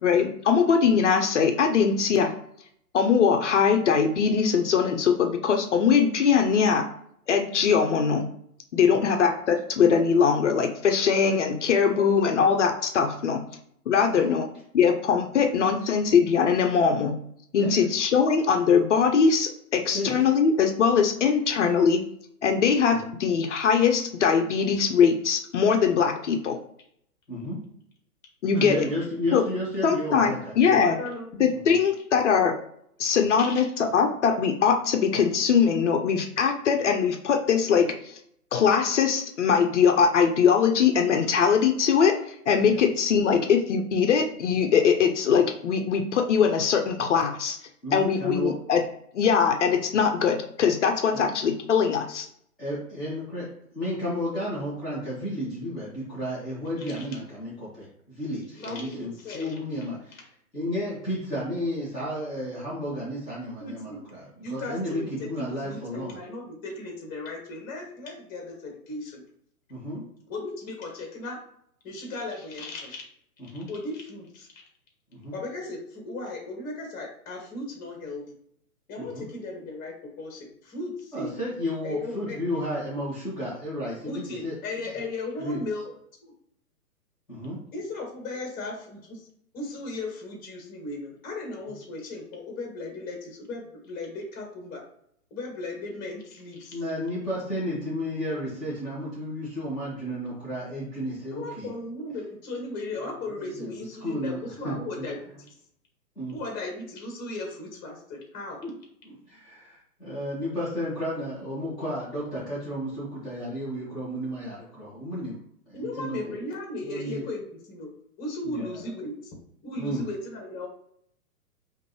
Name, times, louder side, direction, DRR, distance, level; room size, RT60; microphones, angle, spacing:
voice 1, 0.0-2.3 2.9-6.8 7.3-8.2 8.7-13.4 13.9-14.5 14.7-17.1 17.5-22.0 22.4-26.6 28.4-28.9 29.3-29.4 29.8-30.9 31.3-32.6 33.0-33.6 33.9-37.9 38.5-42.1 42.5-47.6 47.9-48.8 49.1-52.3, left 6 dB, 50° left, 4 dB, 0.7 m, -21 dB
voice 2, 19.9-20.3 22.9-23.0 27.3-27.6 28.5-30.8 31.6-31.8 42.6-42.8 47.8-48.5 51.1-51.2 52.6-53.4 53.7-60.2 60.5-66.2 69.7-70.0 73.5-73.7 75.1-75.3 79.0-79.2 81.1-84.5 85.4-85.6 87.3-87.6 96.7-101.7 102.9-104.8 106.1-106.4 108.6-108.7 109.0-115.4 115.7-116.3 116.8-117.3 118.4-118.8 119.7-120.0, equal, ahead, -21 dB, 0.3 m, -32 dB
voice 3, 28.5-29.0 30.9-31.3 33.4-33.6 58.6-59.5 63.6-64.0 64.4-69.2 70.3-71.4 71.8-73.0 73.7-74.5 75.3-78.2 78.9-81.3 81.8-82.4 84.0-85.8 86.2-86.3 87.7-89.3 89.5-94.8 95.3-96.8 101.3-105.2 106.3-108.6 115.7-117.9 118.2-120.7, left 2 dB, 20° left, 1 dB, 1.3 m, -36 dB
5.1 x 2.6 x 3.0 m, 0.68 s
figure-of-eight pair, 125°, 46 cm